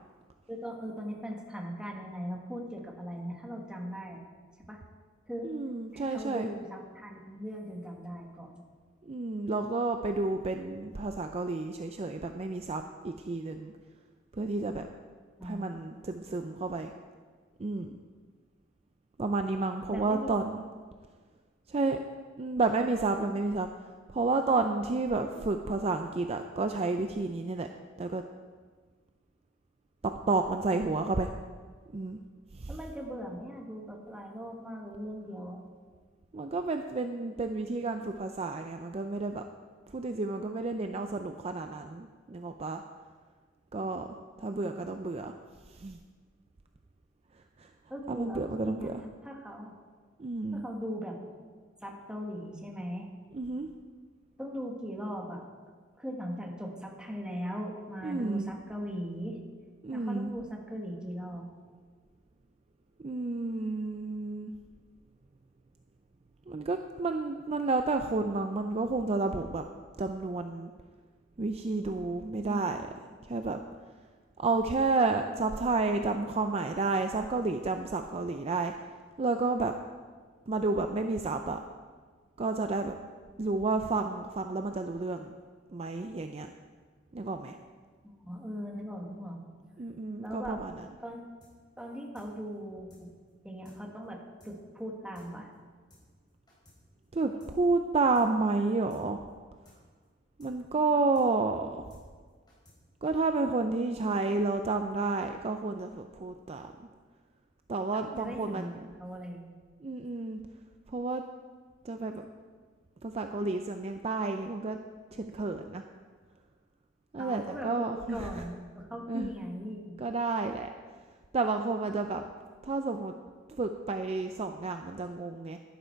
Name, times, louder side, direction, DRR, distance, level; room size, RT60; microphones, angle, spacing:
voice 1, 0.5-4.2 4.7-4.8 5.3-5.5 5.9-8.5 15.4-16.0 19.9-20.3 32.7-35.7 44.6-44.9 47.9-48.9 49.2-49.7 50.5-51.1 51.8-53.1 54.4-55.4 56.0-59.4 59.9-61.5 72.5-72.8 88.2-89.4 90.2-90.6 91.0-91.3 91.8-93.1 93.4-95.5 107.9-109.5 117.2-117.7 118.1-120.0, equal, 5° right, -1 dB, 1.6 m, -39 dB
voice 2, 5.4-6.5 9.0-13.7 14.3-14.9 15.4-16.9 17.6-17.9 19.2-20.6 21.7-22.0 22.4-23.7 24.1-27.7 28.0-28.2 30.0-31.3 31.9-32.2 32.5-32.8 36.3-39.5 39.9-42.8 43.7-44.1 44.4-45.3 45.7-46.0 47.6-47.7 48.1-49.0 50.2-50.6 53.3-53.7 58.0-58.5 59.8-60.3 63.0-64.5 66.5-69.6 70.0-70.7 71.4-72.9 73.3-73.6 74.4-78.7 79.2-79.7 80.5-81.6 82.4-83.0 83.4-85.3 85.7-86.5 87.1-87.6 89.8-90.9 97.1-99.2 100.4-101.8 103.0-106.7 107.7-108.9 109.8-110.4 110.9-111.2 111.8-112.3 113.0-114.8 115.1-115.8 117.1-118.5 119.1-119.3 120.0-120.7 121.3-122.2 122.6-123.1 123.5-125.6, right 3 dB, 35° right, 6 dB, 0.4 m, -31 dB
sound 1, 91.4-91.5 91.8-91.9 92.1-92.3 92.5-92.6 92.9-93.0 93.3-93.4 93.6-93.8 94.0-94.1 94.4-94.5 94.8-94.9 95.1-95.3 95.5-95.6 95.9-96.0 96.3-96.8 97.0-97.1 97.4-97.5 97.8-97.9 98.1-98.3 98.5-98.6 98.9-99.0 99.3-99.4 99.6-99.8 100.0-100.1 100.4-100.5 100.8-100.9 101.1-101.3 101.5-101.6 101.9-102.0 102.3-102.8 103.0-103.1, left 1 dB, 25° left, 4.1 m, -59 dB
11.5 x 11.0 x 4.6 m, 1.5 s
head